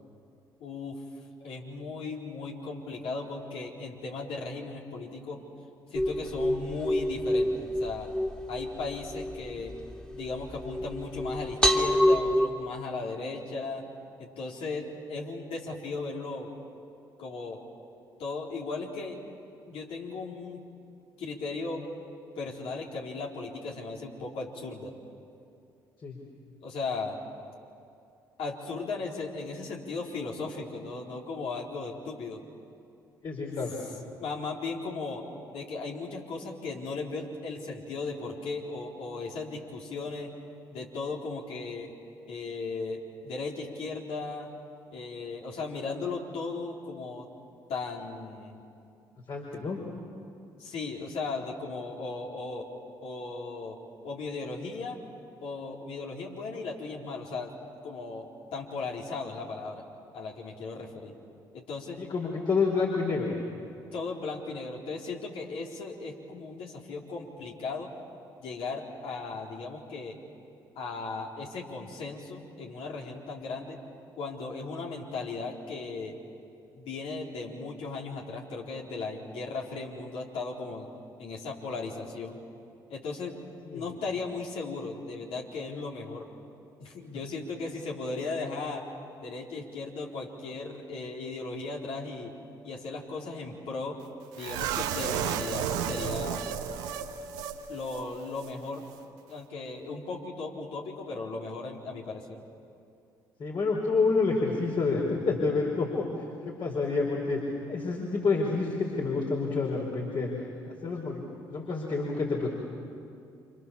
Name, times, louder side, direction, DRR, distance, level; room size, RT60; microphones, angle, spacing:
voice 1, 0.6-1.0 1.4-5.4 5.9-8.1 8.5-9.7 10.1-13.8 14.2-16.5 17.2-17.6 18.2-19.2 19.7-20.6 21.2-21.9 22.4-24.9 26.6-27.2 28.4-32.4 34.2-35.2 35.5-40.3 40.7-41.9 42.3-44.5 44.9-47.3 47.7-48.6 50.6-52.7 53.0-53.8 54.0-55.0 55.4-57.5 57.8-59.8 60.1-61.1 61.5-62.0 63.9-67.9 68.4-70.2 70.8-73.8 74.2-76.2 76.7-80.9 81.2-82.4 82.9-83.4 83.7-86.3 86.8-88.9 89.2-92.3 92.6-94.0 94.3-96.4 97.7-98.8 99.3-102.4, left 3 dB, 65° left, -2 dB, 4.3 m, -36 dB
sound 1, 5.9-12.5, equal, 10° left, 3.0 m, -28 dB
voice 2, 33.2-33.7 49.3-49.8 62.0-63.3 83.7-83.8 103.4-107.4 107.7-110.3 110.7-112.5, left 4 dB, 50° left, -1 dB, 4.8 m, -28 dB
sound 2, 94.4-97.6 97.8-98.0 98.4-98.5, right 8 dB, 80° right, 1.6 m, -32 dB
29.0 x 27.0 x 7.2 m, 2.5 s
hypercardioid pair, 50°, 10 cm